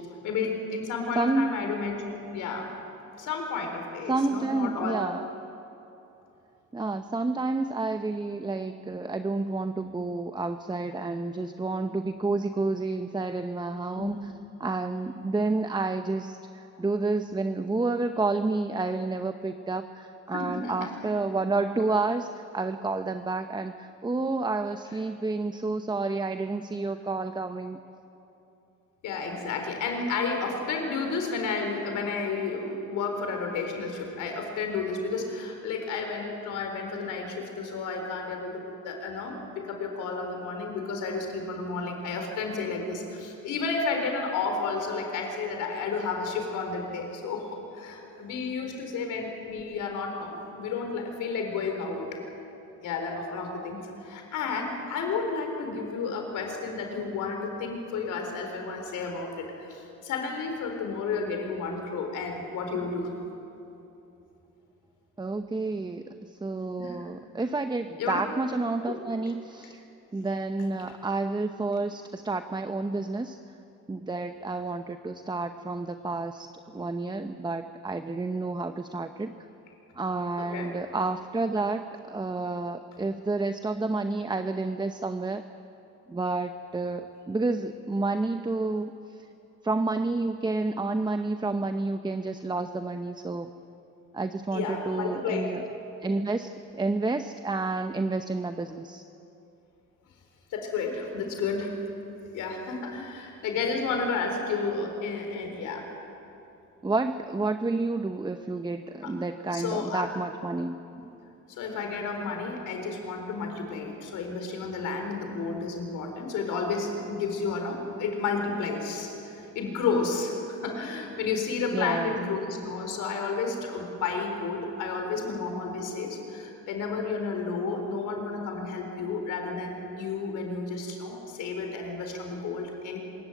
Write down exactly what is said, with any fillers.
Maybe in some point of time, Some I do mention, yeah, some point of days, no, not Sometimes, all. yeah. Uh, sometimes I really like, uh, I don't want to go outside and just want to be cozy, cozy inside in my home. And then I just do this when whoever call me, I will never pick up. And after one or two hours, I will call them back and, oh, I was sleeping. So sorry, I didn't see your call coming. Yeah, exactly. And I often do this when I when I work for a rotational shift. I often do this because, like, I went no, I went for the night shift, so I can't able to put the you know pick up your call on the morning because I do sleep on the morning. I often say like this. Even if I get an off, also like I say that I, I do have a shift on that day. So we used to say when we are not no, we don't like, feel like going out. Yeah, that was one of the things. And I would like to give you a question that you want to think for yourself and want to say about it. Suddenly, from tomorrow, you're getting one crore, and what you will do? Okay, so if I get that You much amount of money, then uh, I will first start my own business that I wanted to start from the past one year, but I didn't know how to start it. And okay? after that, uh, if the rest of the money I will invest somewhere, but uh, because money to from money you can earn money, from money you can just lose the money. So I just wanted Yeah, to in, multiply. invest, invest and invest in my business. That's great. That's good. Yeah. Like I just wanted to ask you, uh, and, and yeah. What what will you do if you get that kind So, of that uh, much money? so if I get of money, I just want to multiply it. So investing on the land, the gold is important. So it always gives you, you know, it multiplies, it grows. When you see the plant, it Yes. grows. No, so I always t- buy gold. I always, my mom always says, whenever you're in a low, no one gonna come and help you. Rather than you, when you just you know save it and invest on the gold. Any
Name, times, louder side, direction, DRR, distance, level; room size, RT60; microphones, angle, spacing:
voice 1, 0.2-2.7 3.2-5.0 11.0-11.1 13.9-14.2 20.3-20.9 29.0-52.0 52.8-63.1 66.8-67.0 68.0-68.2 68.8-69.0 80.4-80.7 94.5-95.5 100.5-101.8 102.3-105.9 109.0-109.1 109.5-110.0 111.5-133.0, left 4 dB, 90° left, 3 dB, 4.0 m, -32 dB
voice 2, 1.2-1.7 4.1-5.3 6.7-14.3 14.6-27.8 65.2-69.8 70.1-73.4 73.9-76.5 76.7-79.3 80.0-85.4 86.1-89.3 89.6-93.5 94.1-95.6 96.0-99.0 106.8-110.8 121.7-122.1, right 3 dB, 15° right, 9 dB, 0.8 m, -30 dB
25.5 x 14.5 x 9.2 m, 2.9 s
cardioid pair, 90°, 30 cm